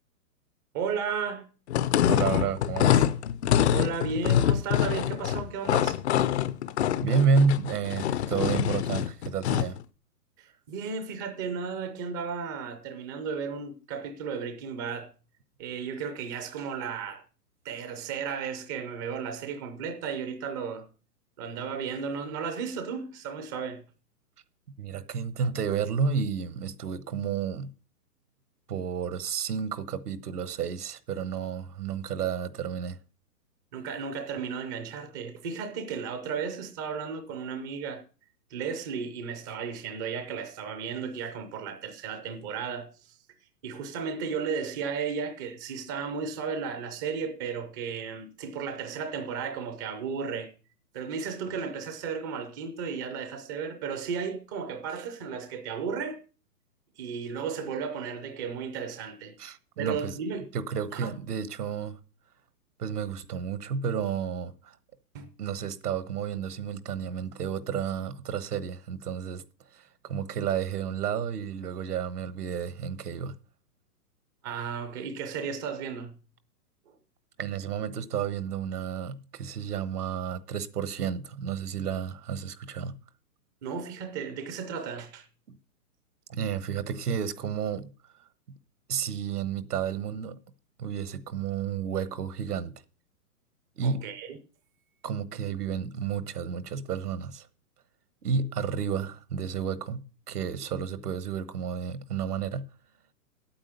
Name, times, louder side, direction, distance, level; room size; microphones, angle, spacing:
voice 1, 0.7-1.5 3.7-6.0 10.4-15.1 15.6-17.2 17.6-20.9 21.4-23.8 33.7-38.0 38.5-43.1 43.6-50.5 50.9-56.2 57.0-59.3 59.8-60.5 60.9-61.1 65.1-65.3 74.4-76.2 76.9-77.0 83.6-85.3 93.8-94.4, right 6 dB, 15° right, 0.5 m, -34 dB
sound 1, 1.7-9.8, left 10 dB, 45° left, 0.6 m, -25 dB
voice 2, 2.1-3.0 7.0-9.8 24.8-27.7 28.7-33.0 59.4-60.1 60.5-62.0 62.8-64.8 65.4-69.4 69.7-73.4 77.4-83.0 85.5-85.6 86.3-87.9 88.9-90.4 90.8-92.7 93.8-94.0 95.0-97.5 98.2-102.6, right 6 dB, 80° right, 1.4 m, -31 dB
8.8 x 8.5 x 6.6 m
hypercardioid pair, 145°, 46 cm